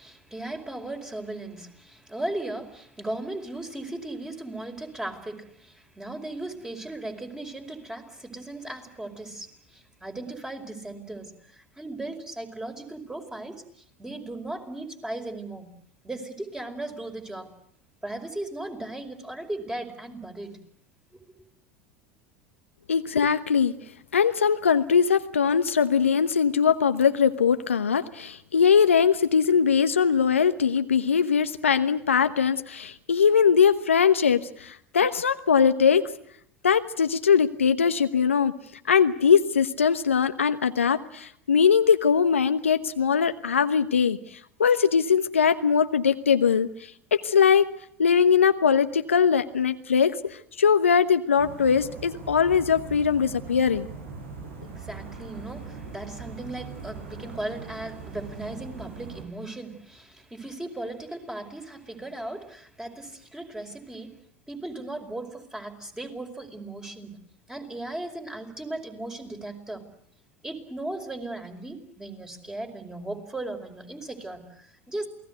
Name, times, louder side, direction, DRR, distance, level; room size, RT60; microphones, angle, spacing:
voice 1, 0.0-15.7 16.0-17.5 18.0-20.6 54.6-64.1 64.5-67.2 67.5-69.8 70.4-75.1, right 2 dB, 10° right, 5 dB, 4.9 m, -37 dB
voice 2, 22.9-23.7 24.1-36.0 36.6-38.5 38.9-44.2 44.6-46.7 47.1-47.7 48.0-53.9, left 6 dB, 90° left, 9 dB, 1.0 m, -21 dB
sound 1, 51.4-59.2, right 4 dB, 75° right, 6.5 m, -41 dB
28.5 x 19.5 x 8.0 m, 0.69 s
hypercardioid pair, 80°, 7 cm